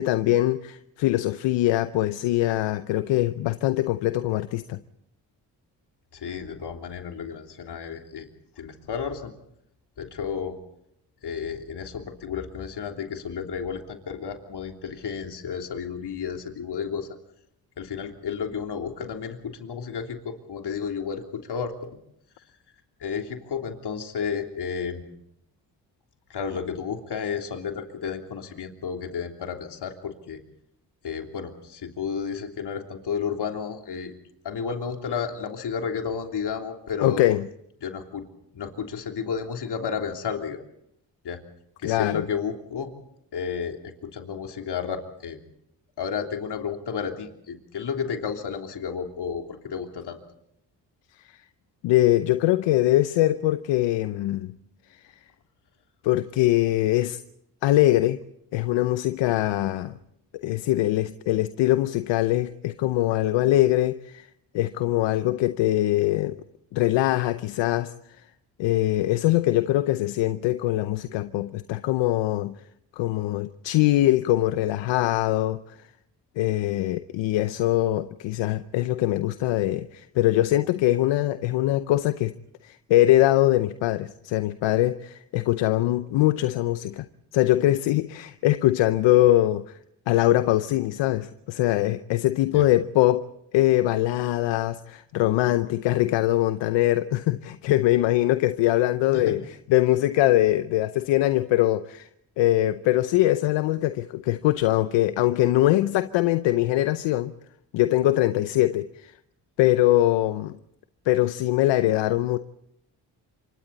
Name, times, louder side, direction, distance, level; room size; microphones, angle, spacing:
voice 1, 0.0-4.8 37.0-37.5 41.8-42.2 51.8-54.5 56.0-57.2 57.6-58.2 58.5-60.0 60.4-64.2 64.5-66.4 66.7-67.9 68.6-72.6 73.0-75.9 76.4-82.3 82.6-87.0 87.3-89.8 90.1-93.2 93.5-102.1 102.4-107.3 107.7-109.1 109.6-110.6 111.1-112.4, left 15 dB, 85° left, 0.8 m, -22 dB
voice 2, 6.1-8.3 8.6-9.3 10.0-10.6 11.2-17.1 17.8-21.7 23.0-25.1 26.3-30.4 31.0-34.1 34.4-37.2 37.8-38.2 38.5-40.6 41.2-41.4 41.8-42.9 43.3-45.4 46.0-50.2 92.4-92.7 99.1-99.3, left 6 dB, 65° left, 3.3 m, -32 dB
27.5 x 25.0 x 4.1 m
supercardioid pair, 50°, 43 cm